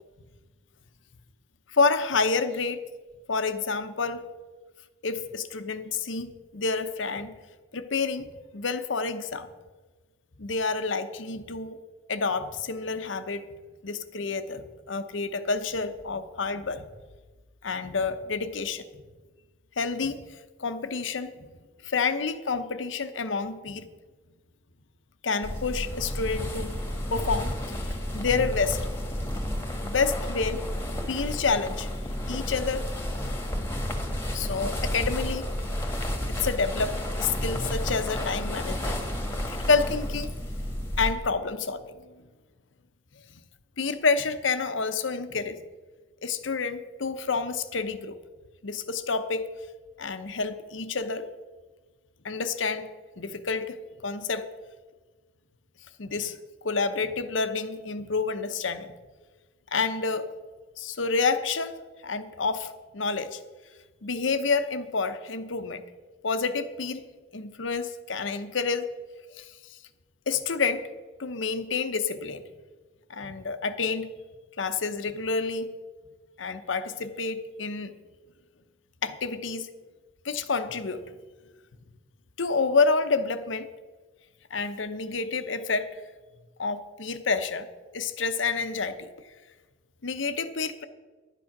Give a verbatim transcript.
For higher grade, for example, if students see their friend preparing well for exam, they are likely to adopt similar habit. This create a, uh, create a culture of hard work and uh, dedication. Healthy competition, friendly competition among peer can push students to perform their best. Best way, peer challenge each other. So academically, it's a develop skills such as a time management, critical thinking, and problem solving. Peer pressure can also encourage a student to form a study group, discuss topic, and help each other understand difficult concept. This collaborative learning improve understanding and uh, so reaction and of knowledge behavior import, improvement. Positive peer influence can encourage a student to maintain discipline and uh, attend classes regularly and participate in activities which contribute to overall development and the negative effect of peer pressure, stress and anxiety. Negative peer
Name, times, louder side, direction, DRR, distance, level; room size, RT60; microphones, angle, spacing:
voice 1, 1.7-2.8 3.3-4.2 5.0-7.3 7.7-8.3 8.5-9.5 10.4-11.8 12.1-13.4 13.8-16.8 17.6-18.8 19.8-20.2 20.6-21.3 21.8-23.9 25.2-26.7 27.1-27.5 27.8-28.8 29.8-30.6 31.1-31.9 32.3-32.9 33.2-33.3 34.3-35.5 36.3-39.1 39.5-40.3 41.0-42.0 43.8-45.6 46.2-48.2 48.6-49.5 50.0-51.3 52.2-52.9 53.2-53.8 54.0-54.5 56.0-56.3 56.6-58.9 59.7-60.3 60.8-61.7 62.0-63.4 64.0-65.8 66.2-67.0 67.3-68.9 69.3-69.8 70.3-70.8 71.2-72.4 73.1-74.1 74.6-75.7 76.4-77.9 79.0-79.7 80.2-81.1 82.4-83.7 84.5-85.9 86.6-87.7 87.9-89.1 90.0-90.9, left 4 dB, 90° left, 10 dB, 0.9 m, -28 dB
sound 1, 25.4-41.1, left 1 dB, 15° left, 1.3 m, -31 dB
11.5 x 9.2 x 5.9 m, 1.3 s
head